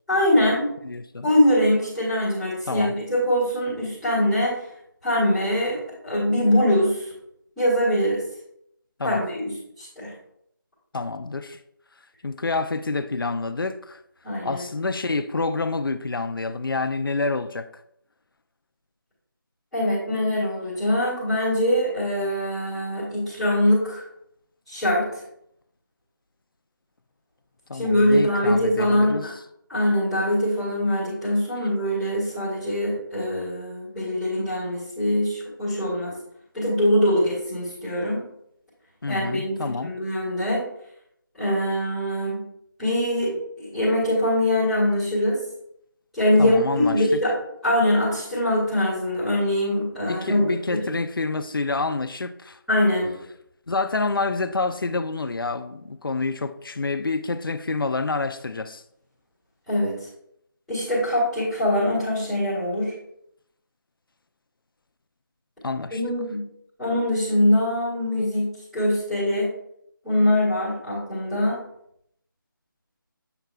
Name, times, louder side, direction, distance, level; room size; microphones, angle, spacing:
voice 1, 0.1-0.7 1.2-4.7 5.0-7.1 7.6-8.2 9.0-9.5 9.8-10.1 14.2-14.6 19.7-24.0 24.7-25.2 27.7-29.3 29.7-36.1 36.5-38.2 39.1-40.6 41.3-42.4 42.8-45.4 46.1-47.4 47.6-50.8 52.7-53.1 59.7-60.1 60.7-62.9 65.9-66.4 66.8-69.5 70.0-71.6, left 1 dB, ahead, 1.5 m, -23 dB
voice 2, 0.8-1.3 2.7-2.9 9.0-9.2 10.9-11.6 12.2-14.0 14.4-17.8 27.7-29.2 39.0-39.9 46.4-47.2 50.1-52.6 53.7-58.8 65.6-66.0, left 3 dB, 75° left, 0.5 m, -28 dB
8.0 x 5.8 x 2.2 m
figure-of-eight pair, 175°, 12 cm